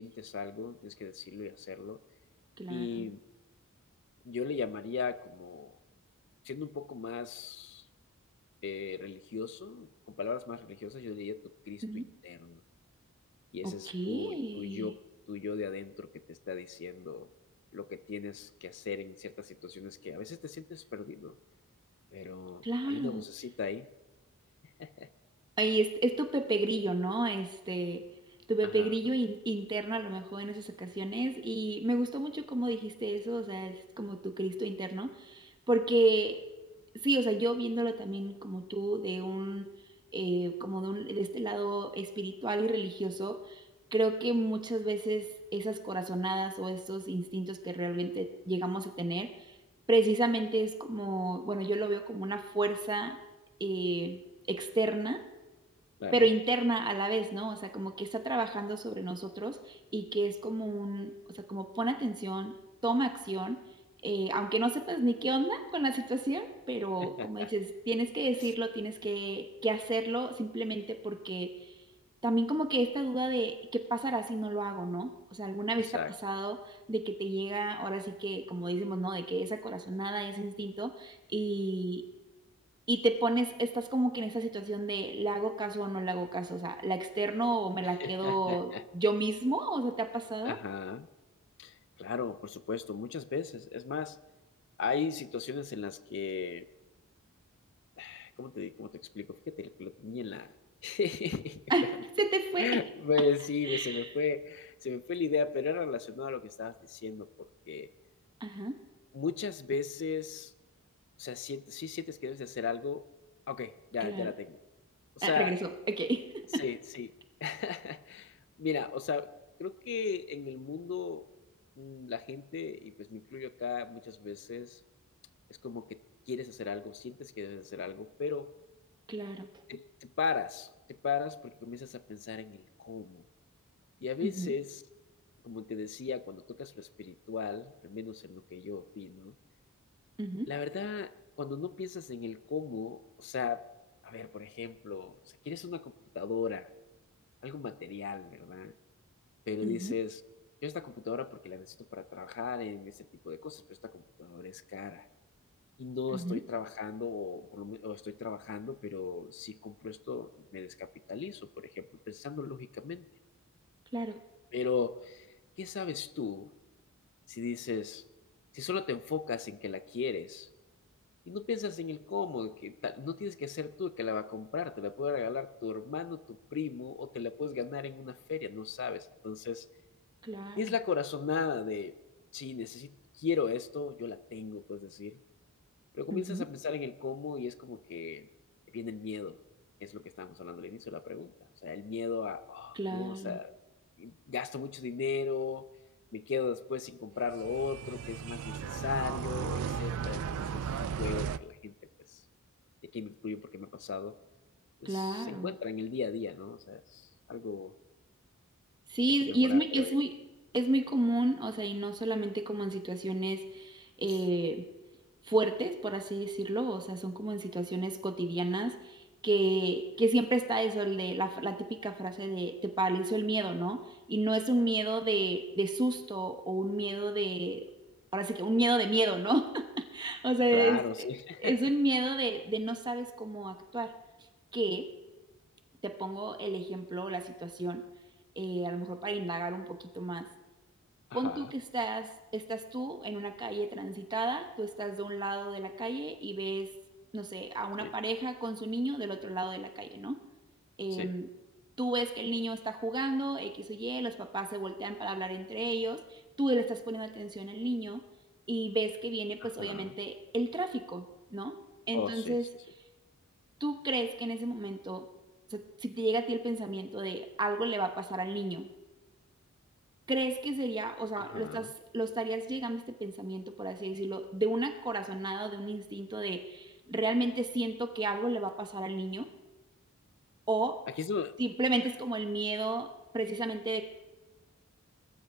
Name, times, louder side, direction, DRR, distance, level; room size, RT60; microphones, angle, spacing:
voice 1, 0.0-2.0 2.7-3.2 4.3-5.7 6.5-7.8 8.6-12.6 13.5-15.0 15.3-17.3 17.7-21.4 22.1-23.9 24.8-25.1 28.6-28.9 56.0-56.3 67.0-67.5 75.8-76.1 87.8-88.8 90.4-91.1 91.6-94.2 94.8-96.7 98.0-100.5 100.8-101.6 102.6-107.9 109.1-110.5 111.2-113.0 113.5-114.6 115.2-115.6 116.6-117.1 117.4-119.3 119.6-121.2 121.8-124.8 125.6-126.0 126.3-128.5 129.7-130.7 131.0-133.2 134.0-134.8 135.4-139.3 140.5-141.1 141.4-143.6 144.0-145.2 145.5-146.7 147.4-148.7 149.5-150.2 150.6-155.1 155.8-163.0 164.5-165.3 165.6-166.5 167.3-168.0 168.5-170.5 171.3-179.6 180.6-181.9 182.3-185.2 185.9-188.3 188.7-189.4 189.8-191.3 191.6-193.5 194.0-195.7 196.1-200.2 200.5-201.7 202.1-202.2 202.8-204.2 204.8-207.0 207.3-207.7 209.3-210.0 214.1-214.2 230.5-231.5 241.1-241.5 247.8-247.9 250.9-251.1 259.4-260.0 261.9-262.4 271.2-271.7 280.9-281.4, left 5 dB, 55° left, 16 dB, 0.4 m, -36 dB
voice 2, 2.6-3.1 11.8-12.1 13.6-14.9 22.6-23.2 25.6-28.0 28.5-36.4 37.0-39.7 40.1-43.6 43.9-49.3 49.9-53.2 53.6-54.2 54.5-55.2 56.1-62.6 62.8-63.6 64.0-71.7 72.2-75.9 76.2-82.0 82.9-90.6 101.7-101.9 102.2-102.7 103.7-104.0 108.4-108.8 114.0-114.3 115.2-116.3 116.5-116.6 129.1-129.5 134.2-134.5 140.2-140.5 149.6-149.9 156.1-156.4 163.9-164.2 180.2-180.7 186.1-186.5 192.7-193.4 204.8-205.5 208.9-210.1 210.5-214.7 215.2-227.7 228.1-231.1 231.4-233.9 234.5-234.9 235.8-237.8 238.4-240.3 241.1-246.7 247.1-250.2 250.8-251.3 251.8-258.0 258.5-261.1 261.3-261.6 261.9-262.5 263.6-265.0 265.5-268.7 270.1-271.7 271.9-279.3 280.5-280.8 281.4-282.9 283.1-283.8, right 2 dB, 20° right, 7 dB, 1.0 m, -32 dB
sound 1, 197.2-201.4, right 7 dB, 80° right, 0.4 m, -35 dB
21.0 x 13.5 x 3.4 m, 1.1 s
head